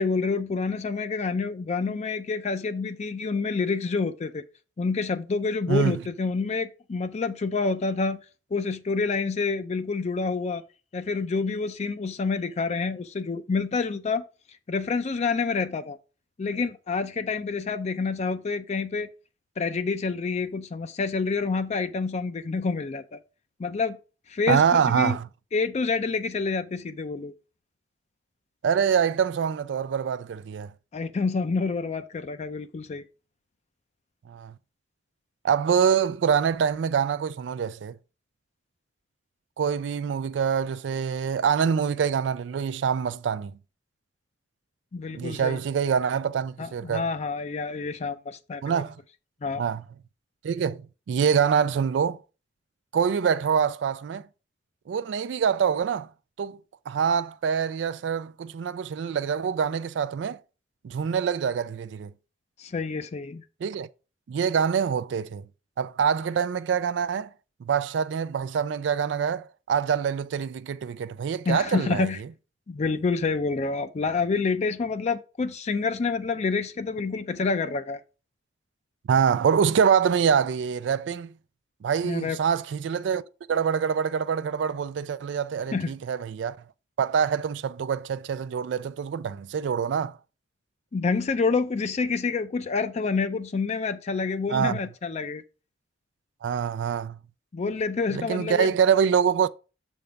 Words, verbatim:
बोल रहे हो। और पुराने समय के गाने गानों में एक ये खासियत भी थी कि उनमें लिरिक्स जो होते थे, उनके शब्दों के जो बोल हाँ होते थे, उनमें एक मतलब छुपा होता था, उस स्टोरी लाइन से बिल्कुल जुड़ा हुआ, या फिर जो भी वो सीन उस समय दिखा रहे हैं उससे जुड़ मिलता जुलता रेफरेंस उस गाने में रहता था। लेकिन आज के टाइम पे जैसे आप देखना चाहो तो एक कहीं पे ट्रेजेडी चल रही है, कुछ समस्या चल रही है, और वहां पे आइटम सॉन्ग देखने को मिल जाता है। मतलब फेस हाँ कुछ भी, हाँ। ए टू जेड लेके चले जाते सीधे वो लोग। अरे आइटम सॉन्ग ने तो और बर्बाद कर दिया है। आइटम सॉन्ग ने और बर्बाद कर रखा है, बिल्कुल सही। हाँ। अब पुराने टाइम में गाना कोई सुनो, जैसे कोई भी मूवी का, जैसे आनंद मूवी का ही गाना ले लो, ये शाम मस्तानी, ये बिल्कुल शायद सही। उसी का ही गाना है, पता नहीं हाँ किस शेर का है हाँ हाँ, या ये शाम है मस्तानी ना। बरसो। हाँ हाँ ठीक है। ये गाना सुन लो, कोई भी बैठा हो आसपास में, वो नहीं भी गाता होगा ना, तो हाथ पैर या सर कुछ ना कुछ हिलने लग जाएगा, वो गाने के साथ में झूमने लग जाएगा धीरे धीरे। सही है, सही है। ठीक है। ये गाने होते थे। अब आज के टाइम में क्या गाना है, बादशाह ने, भाई साहब ने क्या गाना गाया, आज जा ले लो तेरी विकेट विकेट, भैया क्या चल रहा है ये। बिल्कुल सही बोल रहे हो आप। ला- अभी लेटेस्ट में मतलब कुछ सिंगर्स ने मतलब लिरिक्स के तो बिल्कुल कचरा कर रखा हाँ, और उसके बाद में ये आ गई है रैपिंग, है भाई रैप। सांस खींच लेते हैं, गड़बड़ गड़बड़ गड़बड़ गड़बड़ बोलते चले जाते, अरे ठीक है भैया, पता है तुम शब्दों को अच्छे अच्छे से जोड़ लेते हो, तो उसको ढंग से जोड़ो ना। ढंग से जोड़ो कुछ, जिससे किसी का कुछ अर्थ बने, कुछ सुनने में अच्छा लगे, बोलने में हाँ अच्छा लगे। हाँ हाँ। बोल लेते हो इसका लेकिन मतलब क्या ही एक। करे भाई, लोगों को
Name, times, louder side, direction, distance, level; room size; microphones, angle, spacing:
voice 1, 0.0-4.4 4.8-8.2 8.5-10.6 10.9-14.2 14.7-16.0 16.4-19.1 19.6-23.2 23.6-24.0 24.3-25.2 25.5-27.3 30.9-33.0 44.9-45.6 46.6-48.8 49.4-49.7 62.6-63.4 71.5-72.2 72.7-78.0 82.0-82.4 85.7-85.9 90.9-95.4 97.5-98.7, left 4 dB, 40° left, 0.4 m, -28 dB
voice 2, 24.5-25.3 28.6-30.7 34.3-34.5 35.4-38.0 39.6-43.5 45.1-47.1 48.6-49.0 49.6-49.8 50.4-50.8 51.1-52.2 52.9-54.3 54.9-56.1 56.4-56.6 56.9-60.4 60.8-62.1 63.6-63.9 64.3-65.4 65.8-67.3 67.6-72.3 79.1-81.3 81.8-83.2 83.5-86.6 87.0-90.2 94.5-94.8 96.4-97.2 98.1-99.5, right 7 dB, 90° right, 0.3 m, -25 dB
6.8 x 3.5 x 5.1 m
head